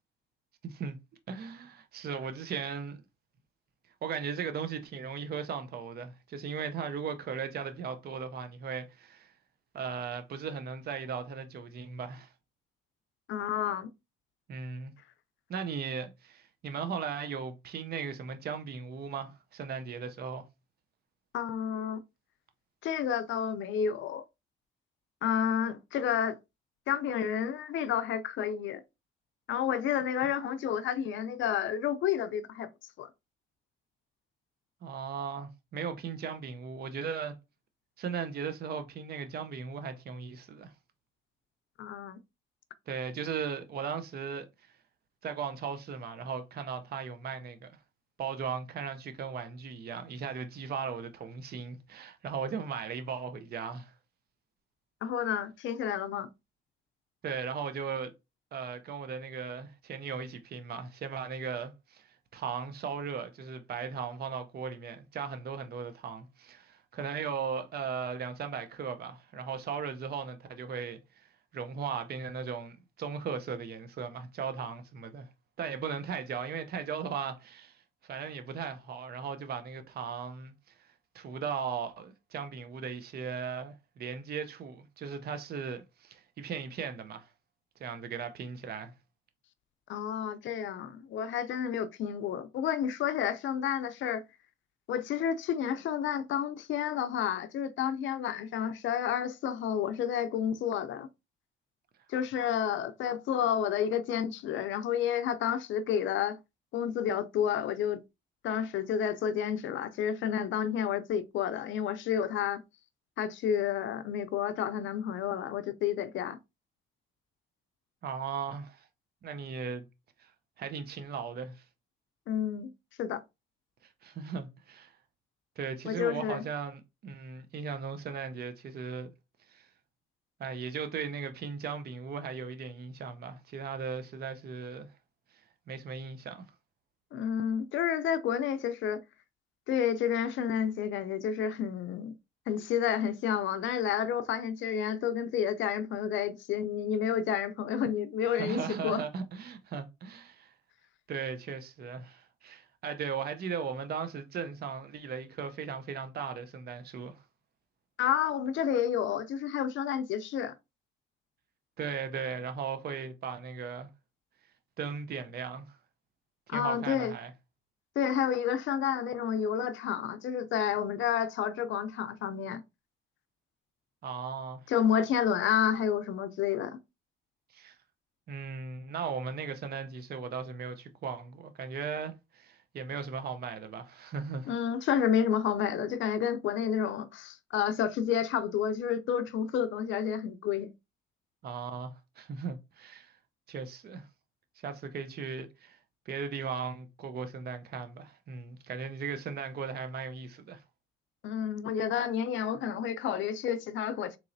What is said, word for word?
是我之前我感觉这个东西挺容易喝上头的，就是因为它如果可乐加的比较多的话，你会呃不是很能在意到它的酒精吧？啊，嗯，那你你们后来有拼那个什么姜饼屋吗？圣诞节的时候？嗯，这个倒没有。嗯，这个姜饼人味道还可以，然后我记得那个热红酒，它里面那个肉桂的味道还不错。啊，没有拼姜饼屋，我觉得圣诞节的时候拼那个姜饼屋还挺有意思的。嗯对，就是我当时在逛超市嘛，然后看到他有卖那个包装，看上去跟玩具一样，一下就激发了我的童心，然后我就买了一包回家。然后呢，拼起来了吗？对，然后我就呃跟我的那个前女友一起拼嘛，先把那个糖烧热，就是白糖放到锅里面，加很多很多的糖，可能有呃两三百克吧，然后烧热之后呢，它就会融化，变成那种棕褐色的颜色嘛，焦糖什么的，但也不能太焦，因为太焦的话，反正也不太好。然后就把那个糖涂到姜饼屋的一些连接处，就是它是一片一片的嘛，这样子给它拼起来。哦，这样，我还真的没有拼过。不过你说起来圣诞的事儿，我其实去年圣诞当天的话，就是当天晚上十二月二十四号，我是在工作的。就是在做我的一个兼职，然后因为他当时给的工资比较多，我就当时就在做兼职了。其实圣诞当天我是自己过的，因为我室友她她去美国找她男朋友了，我就自己在家。啊，那你还挺勤劳的。嗯，是的，对，其我实我好就是像，嗯，印象中圣诞节其实，哎，也就对那个拼姜饼屋还有一点印象吧，其他的实在是没什么印象。嗯，就是在国内，其实对这边圣诞节感觉就是很很期待、很向往，但是来了之后发现，其实人家都跟自己的家人朋友在一起，你你没有家人朋友，你没有人一起过。对，确实，哎，对，我还记得我们当时镇上立了一棵非常非常大的圣诞树。啊，我们这里也有，就是还有圣诞集市。对对，然后会把那个灯点亮，挺好啊，对看的还。对，还有一个圣诞的那种游乐场，就是在我们这儿乔治广场上面，哦，就摩天轮啊，还有什么之类的。嗯，那我们那个圣诞集市我倒是没有去逛过，感觉也没有什么好买的吧。嗯，确实没什么好买的，就感觉跟国内那种呃小吃街差不多，就是都是重复的东西，而且很贵。啊，确实，下次可以去别的地方过过圣诞看吧。嗯，感觉你这个圣诞过得还蛮有意思的。嗯，我觉得明年我可能会考虑去其他国家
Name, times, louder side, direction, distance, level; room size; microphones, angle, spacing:
voice 1, 0.6-1.0 1.3-3.0 4.0-9.3 9.7-12.3 14.5-14.9 15.5-20.4 34.8-37.4 38.0-40.7 42.9-44.7 45.2-47.7 48.2-53.9 57.2-58.1 58.5-71.3 71.5-75.3 75.6-77.8 78.0-80.5 81.1-87.3 87.8-88.9 118.0-118.9 119.2-119.8 120.2-120.3 120.6-121.6 124.0-124.9 125.6-129.1 129.5-129.7 130.4-134.9 135.7-136.5 148.3-150.5 151.1-157.2 161.8-163.9 164.8-165.8 166.5-167.3 174.0-174.6 177.5-177.8 178.3-184.5 191.4-193.1 193.5-194.1 194.6-195.8 196.1-200.6, right 6 dB, 50° right, 0.6 m, -37 dB
voice 2, 13.3-13.9 21.3-22.0 22.8-24.2 25.2-26.4 26.9-28.8 29.5-32.7 33.0-33.1 41.8-42.2 55.0-56.3 89.9-94.2 94.9-101.1 102.1-106.4 106.7-108.0 108.4-112.6 113.2-116.4 122.3-122.7 123.0-123.2 125.8-126.5 137.1-139.0 139.7-142.1 142.5-149.0 158.0-160.5 166.5-167.1 168.0-172.6 174.7-176.8 184.5-190.7 201.2-204.2, left 9 dB, 70° left, 0.4 m, -30 dB
3.9 x 3.0 x 2.5 m
cardioid pair, 90°, 20 cm